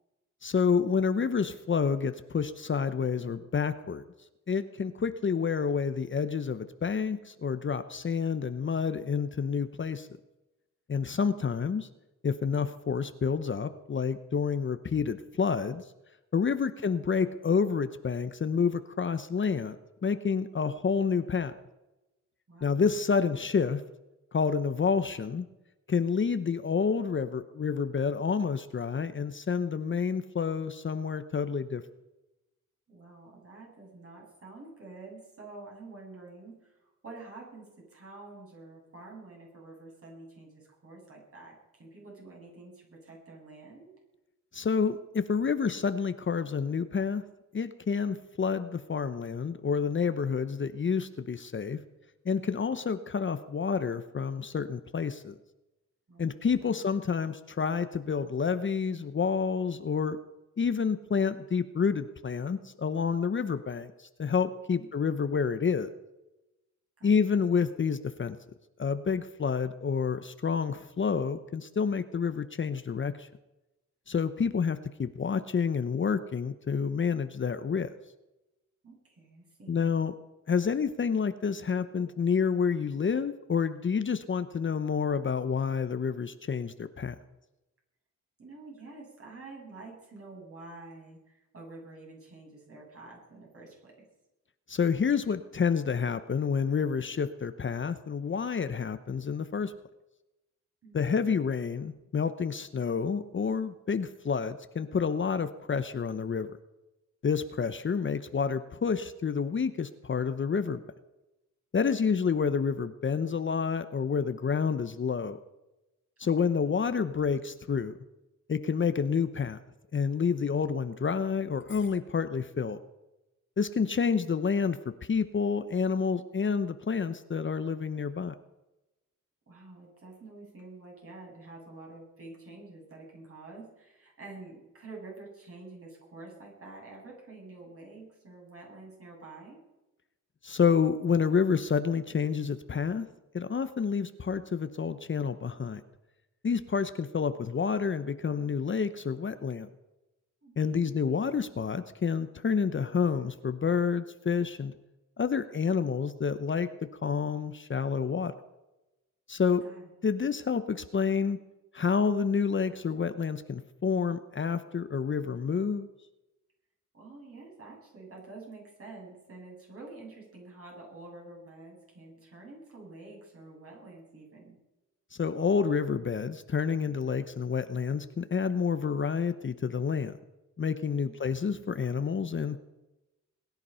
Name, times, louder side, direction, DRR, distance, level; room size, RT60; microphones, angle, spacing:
voice 1, 0.4-4.0 4.5-10.1 10.9-11.9 12.2-15.8 16.3-19.8 20.0-21.5 22.6-23.8 24.3-25.5 25.9-31.8 44.5-47.2 47.5-51.8 52.2-55.3 56.2-60.2 60.6-65.9 67.0-68.4 68.8-73.3 74.1-77.9 79.7-80.1 80.5-87.1 94.7-99.7 100.9-106.5 107.2-110.8 111.7-115.4 116.2-117.9 118.5-119.6 119.9-122.8 123.6-124.8 125.1-128.3 140.4-143.1 143.3-145.8 146.4-149.7 150.6-154.7 155.2-156.7 157.0-158.3 159.3-159.6 160.0-161.4 161.7-165.9 175.1-180.1 180.6-182.6, left 6 dB, 40° left, 11 dB, 0.9 m, -29 dB
voice 2, 10.9-11.3 16.7-16.8 22.5-22.8 32.9-43.9 56.1-56.8 64.8-64.9 67.0-67.3 78.8-79.8 88.4-94.1 100.8-101.0 116.2-116.7 129.5-139.6 150.4-150.9 159.6-159.9 166.9-174.6 181.0-181.2, right 3 dB, 45° right, -2 dB, 7.8 m, -48 dB
21.5 x 10.5 x 5.7 m, 0.99 s
cardioid pair, 85°, 31 cm